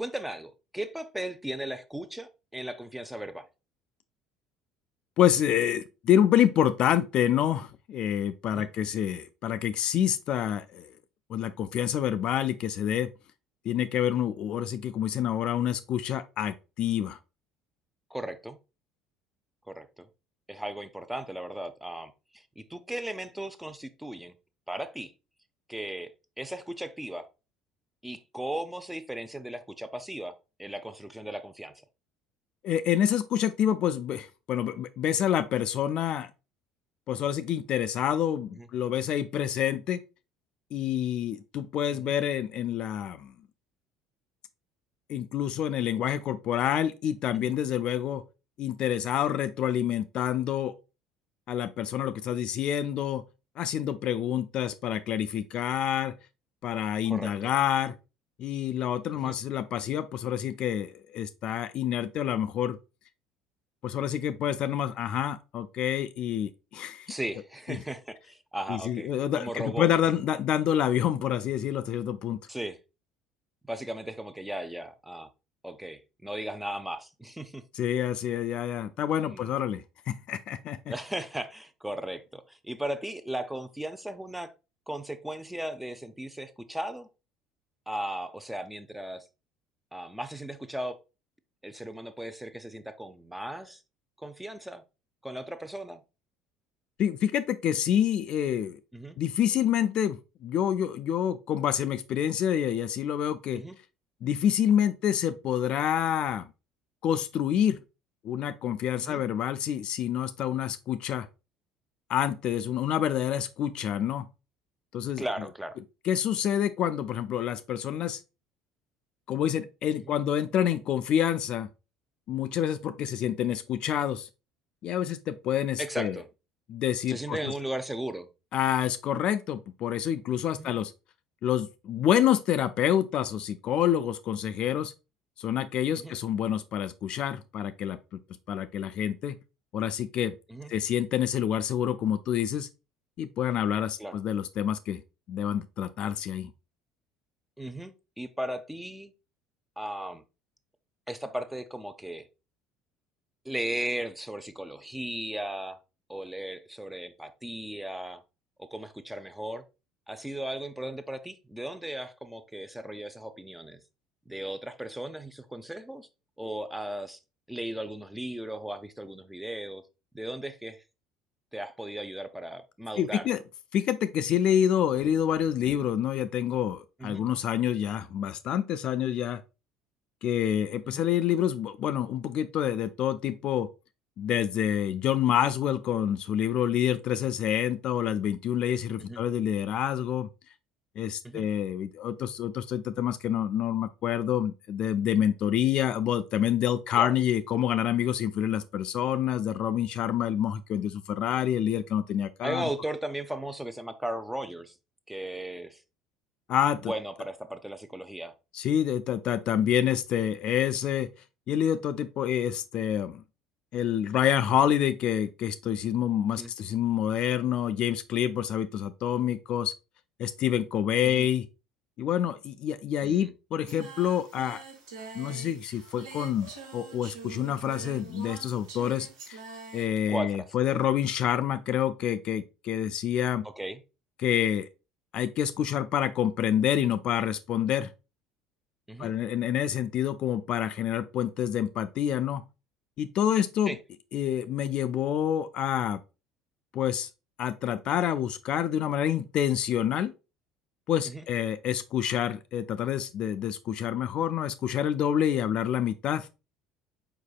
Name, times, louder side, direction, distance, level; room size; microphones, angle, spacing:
voice 1, 0.0-3.5 8.5-8.7 18.1-18.6 19.7-20.1 20.5-24.3 24.7-25.1 25.7-26.1 26.4-27.3 28.0-30.3 30.6-31.7 38.6-38.7 41.9-42.1 47.3-47.5 57.0-57.5 59.2-59.4 67.1-69.9 72.5-72.8 73.7-75.3 75.6-77.6 79.2-79.5 80.9-84.5 84.9-87.1 87.9-89.3 89.9-91.0 91.6-93.8 94.2-94.8 95.2-96.0 98.9-99.2 103.5-103.8 109.0-109.2 115.2-115.8 120.0-120.1 125.8-126.3 127.1-128.3 130.5-130.8 136.0-136.2 140.5-140.7 144.0-144.2 147.6-149.1 149.8-150.2 151.1-152.3 153.4-155.8 156.1-158.2 158.6-159.6 160.1-163.8 164.3-166.1 166.4-167.2 167.5-169.8 170.1-170.8 171.5-173.3 177.0-177.2 180.9-181.0 189.0-189.2 191.2-191.5 197.0-197.1 202.4-204.7 205.1-205.8 206.8-208.3 216.3-216.5 221.0-221.3 223.0-223.3 230.1-230.5 233.4-233.8 238.9-239.1 243.7-243.8 251.1-251.3, right 1 dB, 5° right, 0.6 m, -36 dB
voice 2, 5.2-10.9 11.3-13.1 13.7-17.2 32.6-36.3 37.1-40.0 40.7-43.3 45.1-48.2 48.6-50.7 51.5-53.2 53.6-56.2 56.6-58.0 58.4-62.8 63.8-67.1 67.7-67.8 68.7-72.4 77.7-80.9 97.0-98.8 99.2-103.6 104.2-106.5 107.0-107.8 108.2-111.3 112.1-114.3 114.9-115.2 116.1-118.2 119.3-121.7 122.3-124.3 124.8-126.2 126.7-127.5 128.5-130.9 131.4-134.9 135.4-138.0 138.5-139.4 139.7-140.3 140.7-142.7 143.2-145.0 145.3-146.5 173.0-173.4 173.7-179.4 180.2-183.7 184.2-190.3 191.0-202.7 206.5-206.9 208.5-211.1 211.5-213.2 213.7-219.7 220.2-221.5 222.0-224.6 225.1-229.4 229.7-233.5 234.2-234.7 235.1-237.9 239.0-242.5 243.0-243.8 244.1-246.0 246.7-247.1 247.4-250.1 250.9-256.3, left 10 dB, 50° left, 0.3 m, -27 dB
Singing, 223.7-229.9, right 4 dB, 75° right, 1.1 m, -44 dB
4.8 x 4.6 x 2.3 m
figure-of-eight pair, 60°, 2 cm